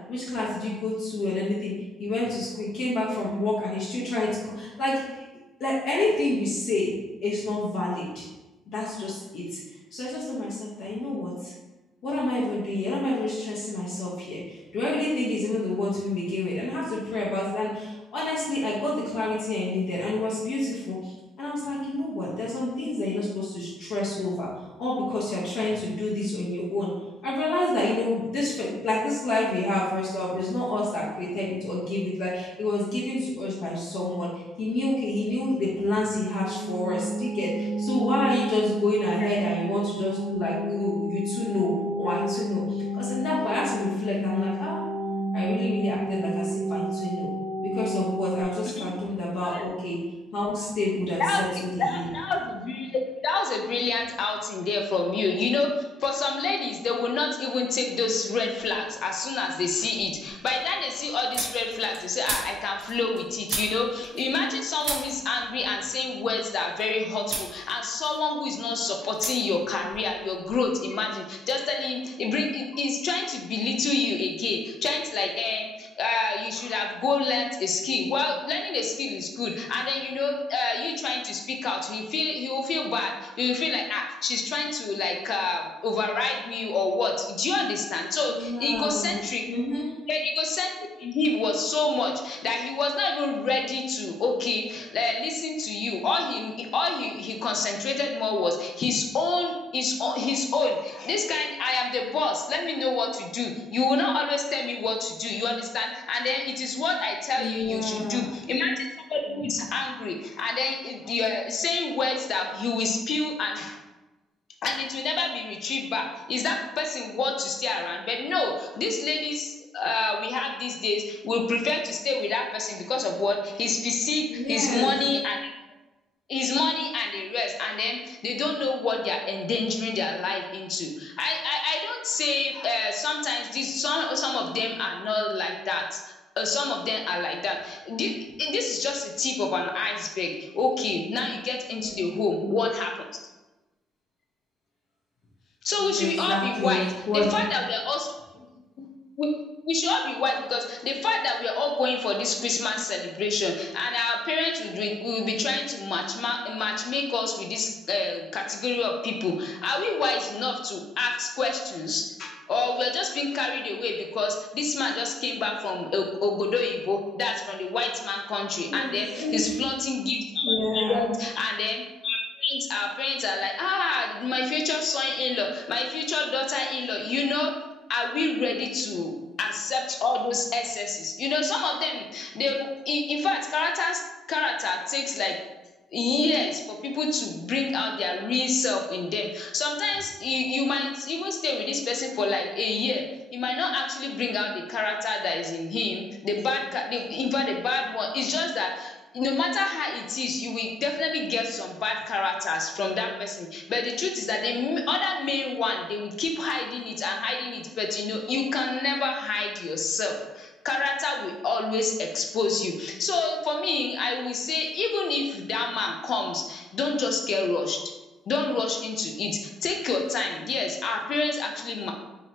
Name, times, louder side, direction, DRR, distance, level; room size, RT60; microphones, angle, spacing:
voice 1, 0.1-1.7 2.0-5.2 5.6-8.2 8.7-9.6 9.9-11.5 12.0-26.9 27.2-44.8 45.3-47.3 47.6-50.0 50.3-52.1 88.3-89.1 89.5-89.8 107.4-108.3 124.3-124.9 141.7-142.0 142.3-142.6 145.7-147.3 168.7-169.6 170.4-171.0, left 2 dB, 65° left, -6 dB, 1.0 m, -28 dB
sound 1, 36.1-48.4, right 1 dB, 10° right, 0.5 m, -30 dB
voice 2, 51.2-89.4 90.1-90.7 91.0-113.8 114.6-125.5 126.3-136.0 136.4-138.1 138.4-142.9 145.6-146.9 147.1-148.1 148.8-148.9 149.2-149.3 149.7-177.5 177.9-184.0 184.3-185.4 185.9-193.0 193.3-217.8 218.3-221.9, left 3 dB, 50° left, 3 dB, 0.5 m, -28 dB
sound 2, 58.6-59.1 59.5-64.5 64.8-66.8 67.2-67.5 67.9-68.6 69.1-69.3 69.6-70.7, right 4 dB, 80° right, 0.9 m, -36 dB
4.7 x 2.9 x 2.9 m, 1.1 s
cardioid pair, 145°, 0 cm